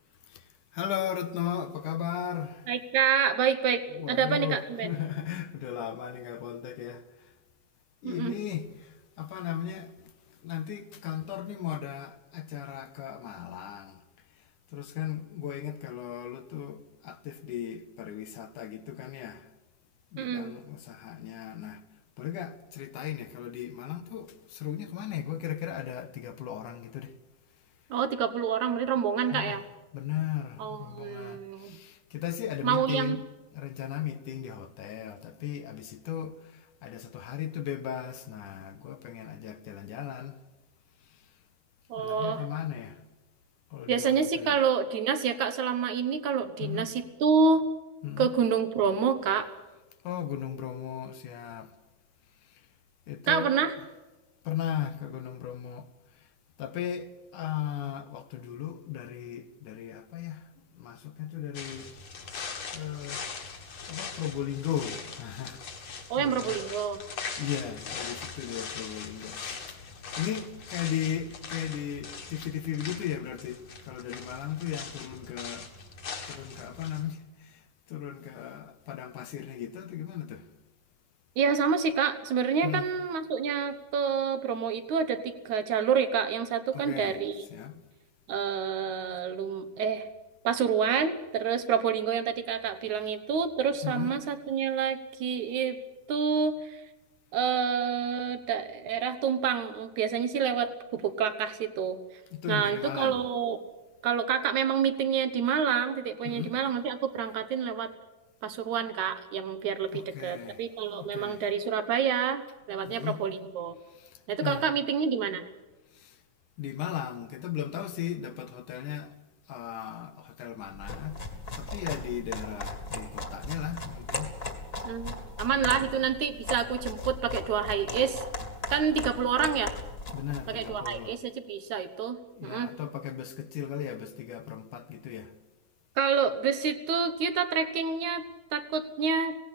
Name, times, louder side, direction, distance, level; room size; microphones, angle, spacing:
voice 1, 0.3-2.7 3.9-7.3 8.0-14.0 14.7-19.5 20.1-21.8 22.2-27.1 29.3-40.4 41.1-41.2 41.9-43.0 43.7-44.6 46.6-46.9 48.0-48.3 50.0-51.7 52.5-52.6 53.1-53.9 54.4-55.9 56.2-56.3 56.6-60.5 60.7-61.9 62.7-63.2 63.9-65.6 66.2-66.6 67.1-69.9 70.2-75.7 76.3-80.5 82.6-82.9 86.7-87.8 93.0-93.1 93.8-94.2 102.3-103.3 106.2-106.6 109.9-110.6 111.0-111.5 112.8-113.2 113.9-114.7 115.9-116.2 116.6-119.1 119.5-121.2 121.5-124.3 125.7-126.1 130.1-131.2 132.3-135.3, left 10 dB, 75° left, 2.6 m, -36 dB
voice 2, 2.7-4.9 8.0-8.4 20.2-20.5 27.9-29.6 30.6-31.8 32.6-33.2 41.9-42.4 43.9-47.6 48.2-49.5 53.3-53.7 66.1-67.0 81.4-87.4 88.3-90.1 90.4-95.8 96.1-96.8 97.3-102.0 102.5-103.6 104.0-107.9 108.4-112.4 112.7-113.8 114.3-115.4 124.8-128.2 128.7-129.7 130.5-132.7 136.0-138.2 138.5-139.4, right 7 dB, 70° right, 2.5 m, -28 dB
sound 1, 61.5-77.0, left 5 dB, 55° left, 3.3 m, -41 dB
sound 2, 120.7-131.0, left 3 dB, 35° left, 2.4 m, -37 dB
17.5 x 17.0 x 9.9 m
omnidirectional pair, 3.7 m